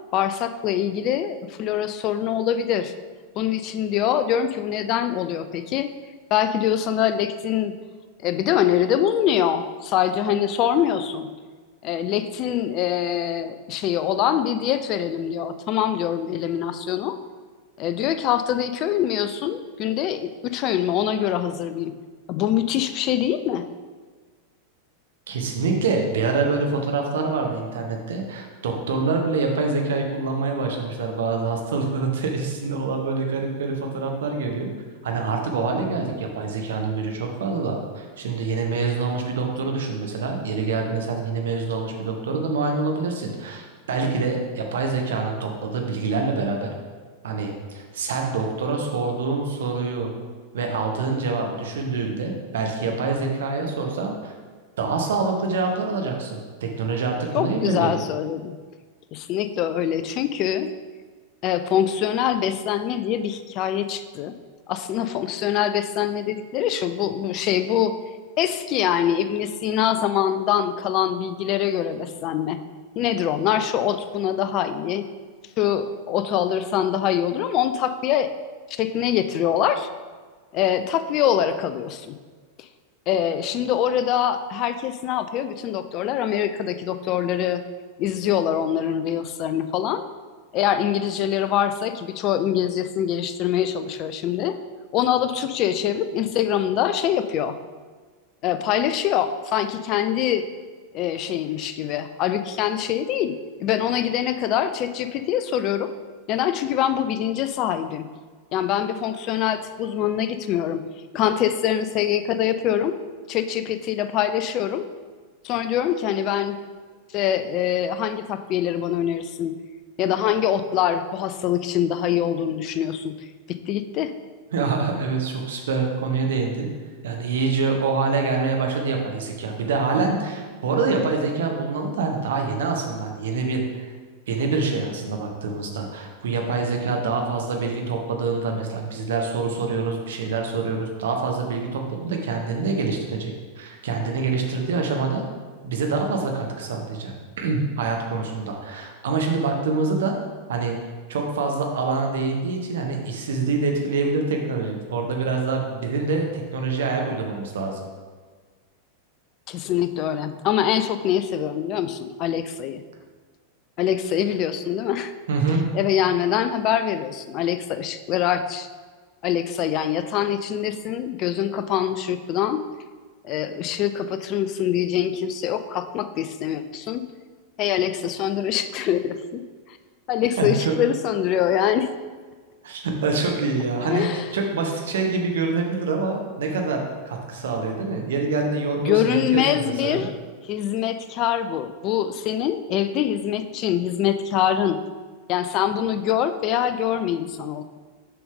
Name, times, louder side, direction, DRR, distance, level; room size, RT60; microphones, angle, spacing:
voice 1, 0.1-2.9 3.4-5.9 6.3-7.8 8.2-11.3 11.8-17.2 17.8-21.9 22.3-23.6 57.3-58.5 59.1-60.7 61.4-64.3 64.7-67.9 68.4-72.6 73.0-75.1 75.6-78.3 78.7-79.9 80.5-82.2 83.1-87.6 88.0-90.0 90.5-94.6 94.9-97.6 98.4-100.5 100.9-105.9 106.3-108.1 108.5-110.8 111.1-113.0 113.3-114.9 115.4-116.6 117.1-119.6 120.0-123.1 123.5-124.1 159.5-162.8 163.8-165.1 165.7-168.7 169.2-172.6 173.2-177.0 177.6-179.4 179.7-179.8 180.1-181.9 183.8-184.3 188.8-190.1 190.5-194.8 195.3-197.6, left 10 dB, 40° left, 11 dB, 0.4 m, -24 dB
voice 2, 25.3-34.7 35.0-46.7 47.2-50.1 50.5-54.3 54.8-58.0 124.5-126.7 127.0-133.9 134.3-145.2 145.6-150.1 150.5-150.8 151.1-157.8 165.3-165.6 180.4-180.7 182.6-186.8 187.0-190.1, right 4 dB, 60° right, 2 dB, 0.9 m, -25 dB
6.7 x 5.2 x 3.7 m, 1.5 s
figure-of-eight pair, 90°, 0 cm